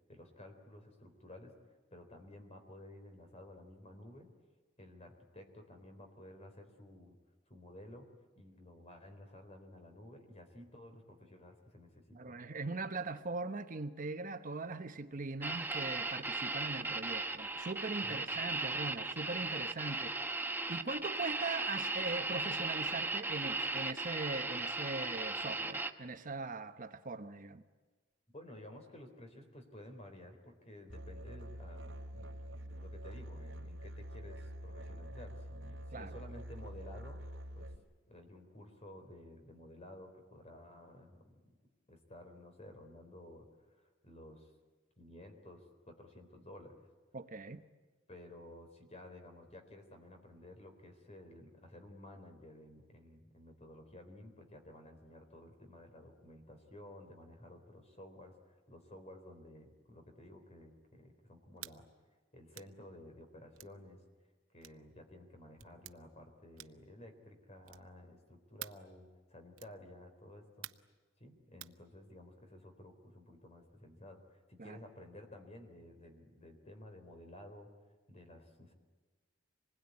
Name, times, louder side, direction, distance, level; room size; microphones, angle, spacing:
voice 1, 0.1-1.5 1.9-4.3 4.8-7.2 7.5-8.1 8.4-12.4 18.0-18.3 28.3-37.3 37.6-37.7 38.1-41.5 41.9-43.5 43.7-44.5 45.0-46.9 48.1-61.9 62.3-64.0 64.5-70.7 71.2-77.7 78.1-78.7, left 1 dB, 35° left, 4.0 m, -54 dB
voice 2, 12.1-27.6 35.9-36.1 47.1-47.6 74.6-74.8, right 3 dB, 45° right, 0.9 m, -41 dB
sound 1, 15.4-25.9, right 3 dB, 10° right, 1.1 m, -37 dB
Musical instrument, 30.9-37.8, equal, 70° right, 3.6 m, -46 dB
sound 2, 61.6-61.8 62.5-62.8 63.6-63.8 64.6-64.8 65.6-66.0 66.6-66.9 67.6-68.0 68.6-68.9 69.6-69.8 70.6-70.9 71.6-71.8, right 14 dB, 90° right, 0.8 m, -49 dB
26.0 x 20.5 x 9.7 m
head